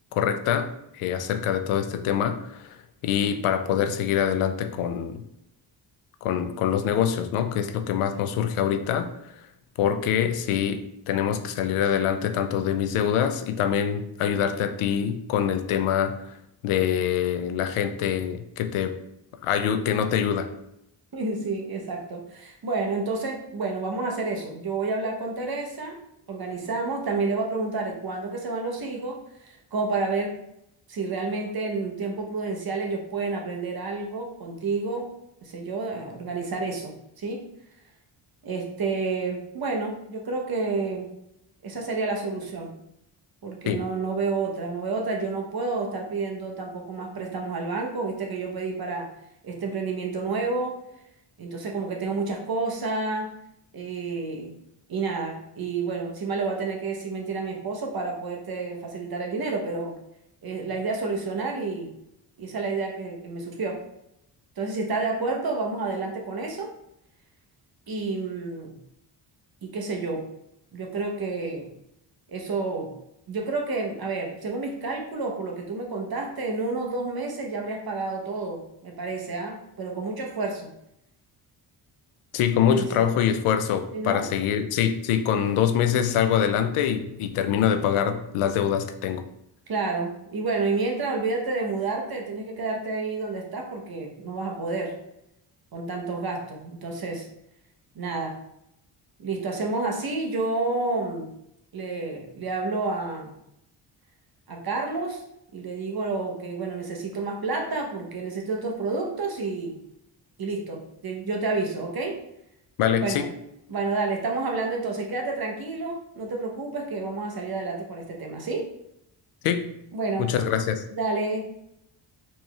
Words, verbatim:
correcta eh, acerca de todo este tema y para poder seguir adelante con, con, con los negocios, ¿no? Que es lo que más nos surge ahorita, porque sí tenemos que salir adelante tanto de mis deudas y también ayudarte a ti con el tema de la gente que te ayu- que no te ayuda. Sí, exacto. Bueno, entonces, bueno, vamos a hacer eso. Yo voy a hablar con Teresa, organizamos, también le voy a preguntar cuándo que se van los hijos, como para ver si realmente en un tiempo prudencial ellos pueden aprender algo contigo, qué sé yo, eh, organizar eso, ¿sí? Este, bueno, yo creo que esa sería la solución, porque no, Sí, no veo otra, no veo otra. Yo no puedo estar pidiendo tampoco más préstamos al banco, viste que yo pedí para este emprendimiento nuevo, entonces como que tengo muchas cosas eh, y nada, y bueno, encima le voy a tener que decir mentira a mi esposo para poderte facilitar el dinero, pero eh, la idea es solucionar y, y esa es la idea que, que me surgió. Entonces, si está de acuerdo, vamos adelante con eso. Y, mm, y qué sé yo, yo creo que eso, yo creo que, a ver, según mis cálculos, por lo que tú me contaste, en unos dos meses ya habrías pagado todo, me parece, ¿ah? Pero con mucho esfuerzo, sí, con mucho trabajo y esfuerzo ¿sí, para no? seguir. Sí, sí, con dos meses salgo adelante y, y termino de pagar las deudas que tengo. Claro, y bueno, y mientras olvídate de mudarte, tienes que quedarte ahí donde estás porque no vas a poder con tantos gastos. Entonces, nada, listo, hacemos así, yo le, le hablo a a Carlos y le digo que, bueno, necesito más plata porque necesito otros productos y, y listo, te- yo te aviso, ¿ok? ¿Vale? Bueno, Sí, bueno, dale, estamos hablando entonces, quédate tranquilo, no te preocupes que vamos a salir adelante con este tema, ¿sí? sí. Muchas Bueno, gracias. dale.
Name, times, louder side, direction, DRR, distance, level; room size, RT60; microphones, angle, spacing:
voice 1, 0.1-2.8 3.0-5.2 6.2-9.1 9.8-16.4 16.6-19.0 19.4-20.5 43.7-43.8 82.3-89.2 112.8-113.3 119.4-119.7 120.2-120.8, left 9 dB, 85° left, 9 dB, 0.5 m, -24 dB
voice 2, 21.1-26.0 26.3-30.4 30.9-35.1 35.4-37.5 38.4-41.1 41.6-42.8 43.4-49.1 49.4-50.8 51.4-53.3 53.7-54.6 54.9-60.0 60.4-61.9 62.4-63.8 64.6-66.7 67.9-68.8 69.6-70.3 70.7-71.7 72.3-72.9 73.3-80.7 82.7-83.0 83.9-84.3 89.7-95.0 95.7-97.3 97.9-98.4 99.2-101.3 101.7-103.3 104.5-105.2 105.5-109.8 110.4-112.2 113.0-113.3 113.7-118.7 119.9-120.3 121.0-121.5, right 3 dB, 45° right, 1 dB, 1.0 m, -30 dB
4.2 x 3.1 x 2.3 m, 0.80 s
cardioid pair, 60°, 49 cm